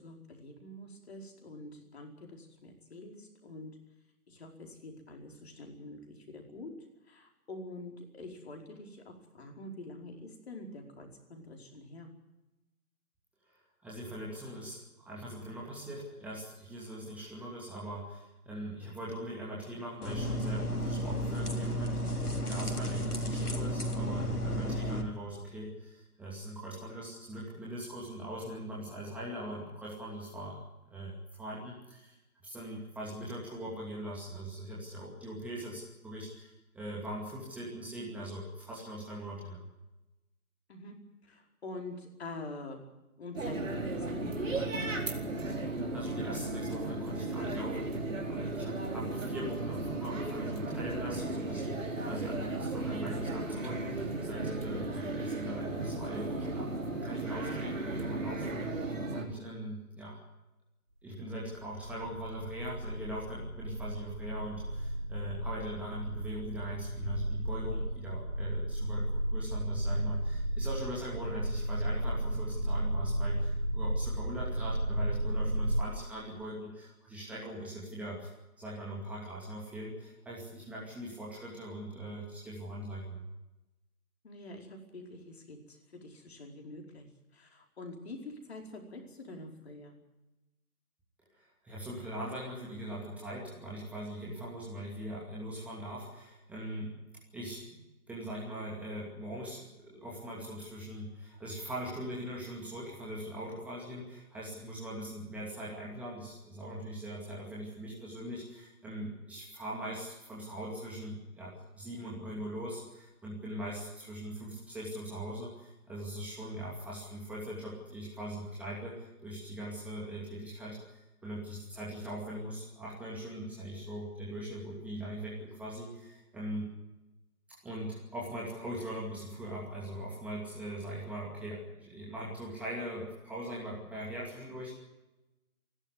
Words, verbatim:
überhaupt erleben musstest und danke, dass du es mir erzählst und ich hoffe, es wird alles so schnell wie möglich wieder gut. Und ich wollte dich auch fragen, wie lange ist denn der Kreuzbandriss schon her? Also die Verletzung ist Anfang September passiert. Erst hieß es nichts Schlimmeres, aber ähm, ich wollte unbedingt M R T machen, weil ich schon sehr versprochen für das Thema bin. Ja, es war eigentlich nicht so ist, aber M R T dann war es okay. Es ist ein Kreuzbandriss, zum Glück Meniskus und Außeninnenband ist alles heile, aber Kreuzbandriss war äh, vorhanden. Ich habe es dann quasi Mitte Oktober operieren lassen. Also das ist jetzt, die O P ist jetzt wirklich, äh, war am fünfzehnten zehnten, also fast genau zwei Monate her. Mhm. Und, äh, und Also die ersten sechs Wochen konnte ich gar nicht laufen. Ich habe vier Wochen am Fußball angefangen, mit Teilbelastung, so dass ich quasi alle ganz von der meisten Sachen zurück. Seit äh, zwei Wochen kann ich mehr aufstehen und laufen. Und ähm, ja, ich bin seit auch zwei Wochen quasi auf Reha. Seit ich gelaufen bin, bin ich quasi auf Reha und äh, arbeite daran, die Bewegung wieder reinzukriegen, also die Beugung wieder äh, zu vergrößern. Das sag ich mal, ist auch schon besser geworden, als ich quasi angefangen habe. Vor vierzehn Tagen war es bei ca. hundert Grad, da war jetzt hundertfünfundzwanzig Grad die Beugung und die Streckung ist jetzt wieder, sag ich mal, noch ein paar Grad noch fehlen. Also ich merke schon die Fortschritte und äh, das geht voran, sag ich mal. Ja, ich hoffe wirklich, es geht für dich so schnell wie möglich. Und wie viel Zeit verbringst du dann auf Reha? Ich habe so einen Plan, sag ich mal, für die gesamte Zeit, weil ich quasi hinfahren muss, weil ich wieder äh, losfahren darf. Ähm, ich bin, sag ich mal, äh, morgens oftmals so zwischen, also ich fahre eine Stunde hin und eine Stunde zurück, ich fahre selbst mit dem Auto quasi hin, heißt, ich muss mal ein bisschen mehr Zeit einplanen, das ist auch natürlich sehr zeitaufwendig für mich persönlich. Ähm, ich fahre meist von zu Hause zwischen ja, sieben und neun Uhr los und bin meist zwischen fünfzehn und sechzehn Uhr zu Hause. Also es ist schon ja, fast ein Vollzeitjob, den ich quasi begleite durch die ganze äh, Tätigkeit. Und ob die Zeit, die ich aufwenden muss, acht, neun Stunden, ist eigentlich so der Durchschnitt, wo wie lange ich weg bin quasi. Ähm, und oftmals haue ich sogar noch ein bisschen früher ab. Also oftmals äh, sage ich mal, okay, ich mache so eine kleine Pause sag ich mal, bei der Reha zwischendurch.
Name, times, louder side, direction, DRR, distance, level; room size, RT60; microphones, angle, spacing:
voice 1, 0.0-3.7 4.3-6.7 7.1-12.1 40.7-41.0 41.2-42.8 43.2-44.6 84.2-87.1 87.3-90.0, left 2 dB, 45° left, 2 dB, 4.9 m, -46 dB
voice 2, 13.5-30.6 30.9-32.2 32.4-39.6 45.9-47.9 48.3-56.7 57.0-60.2 61.0-78.3 78.6-83.2 91.3-96.9 97.3-97.8 98.1-126.7 127.5-134.7, right 1 dB, 5° right, -5 dB, 2.5 m, -41 dB
sound 1, 20.0-25.0, equal, 75° left, 3.8 m, -33 dB
sound 2, 43.3-59.2, right 2 dB, 55° right, 4.4 m, -35 dB
sound 3, 61.4-75.8, right 1 dB, 85° right, 4.6 m, -33 dB
29.0 x 12.0 x 9.7 m, 1.0 s
figure-of-eight pair, 145°, 45 cm